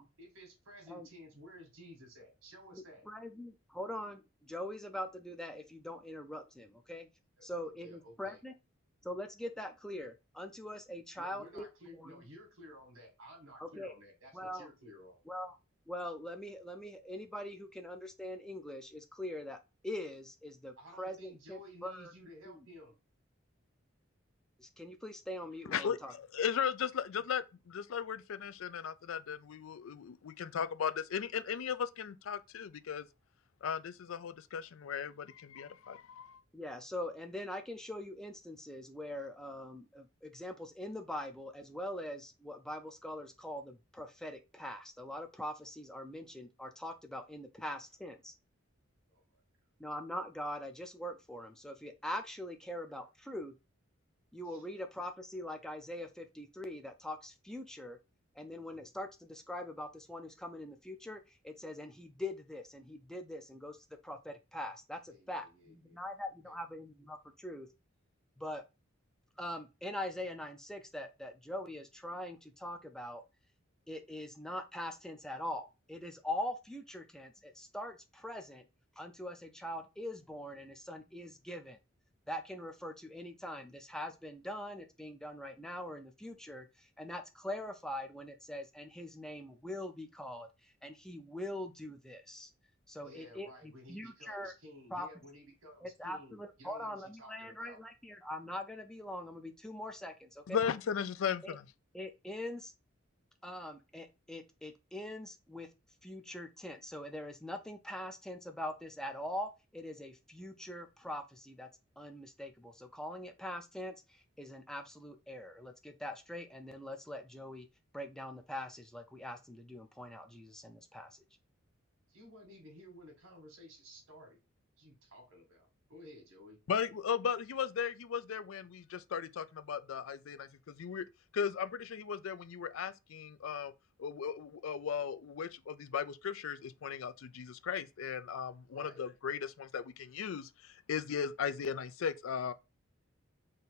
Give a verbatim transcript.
If it's present um, tense, where is Jesus at? Show us that. Present, hold on. Joey's about to do that if you don't interrupt him, okay? So if yeah, it's okay. present, so let's get that clear. Unto us a child. No, clear. no you're clear on that. I'm not okay. clear on that. That's well, what you're clear on. Well, well, let me, let me, anybody who can understand English is clear that is, is the I present tense. Joey needs you to help him. Can you please stay on mute when I'm talking? Israel, just let just let just let Word finish, and then after that, then we will we can talk about this. Any and any of us can talk too, because uh, this is a whole discussion where everybody can be edified. Yeah. So and then I can show you instances where um, examples in the Bible, as well as what Bible scholars call the prophetic past. A lot of prophecies are mentioned, are talked about in the past tense. No, I'm not God. I just work for Him. So if you actually care about truth, you will read a prophecy like Isaiah fifty-three that talks future, and then when it starts to describe about this one who's coming in the future, it says, and he did this, and he did this, and goes to the prophetic past. That's a fact. You deny that, you don't have any love for truth. But um, in Isaiah nine six that, that Joey is trying to talk about, it is not past tense at all. It is all future tense. It starts present. Unto us a child is born, and a son is given. That can refer to any time. This has been done, it's being done right now or in the future, and that's clarified when it says, and his name will be called, and he will do this. So yeah, it is right. a future prophecy. Yeah, it's absolute. Hold on, let me land right like here. I'm not going to be long. I'm going to be two more seconds, okay? Let him finish. Just let him finish. It, it ends... Um, it, it, it ends with future tense. So there is nothing past tense about this at all. It is a future prophecy. That's unmistakable. So calling it past tense is an absolute error. Let's get that straight. And then let's let Joey break down the passage like we asked him to do and point out Jesus in this passage. You wasn't even here when the conversation started. What are you talking about? Go ahead, Joey. But uh, but he was there. He was there when we just started talking about the Isaiah nine six, because you were because I'm pretty sure he was there when you were asking, uh, uh, well, which of these Bible scriptures is pointing out to Jesus Christ, and um, one right. of the greatest ones that we can use is the Isaiah nine six. Uh,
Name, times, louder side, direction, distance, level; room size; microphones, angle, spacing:
voice 1, 0.2-3.1 7.4-7.5 7.8-8.4 11.1-15.2 20.8-23.0 49.1-49.4 52.9-53.1 54.4-54.6 65.1-66.1 66.4-66.6 93.0-97.8 122.1-124.4 124.8-126.6 138.7-139.0, equal, 85° right, 1.8 m, -54 dB
voice 2, 2.7-7.1 7.4-8.5 9.0-12.2 13.6-13.9 14.3-14.7 15.3-15.6 15.9-19.6 19.8-22.1 22.4-22.6 24.6-26.1 36.5-48.3 49.8-53.5 54.3-58.0 58.4-67.7 68.4-68.6 69.4-73.2 73.9-78.6 79.0-81.8 82.3-92.5 92.9-94.5 94.9-95.1 95.8-100.4 101.4-101.6 101.9-102.7 103.4-105.7 106.0-111.7 112.0-117.7 117.9-121.2, left 1 dB, 5° left, 0.4 m, -43 dB
voice 3, 25.7-33.1 33.6-36.4 100.5-101.7 126.7-131.0 131.3-133.7 134.0-142.5, left 7 dB, 80° left, 0.4 m, -36 dB
3.9 x 2.6 x 4.0 m
head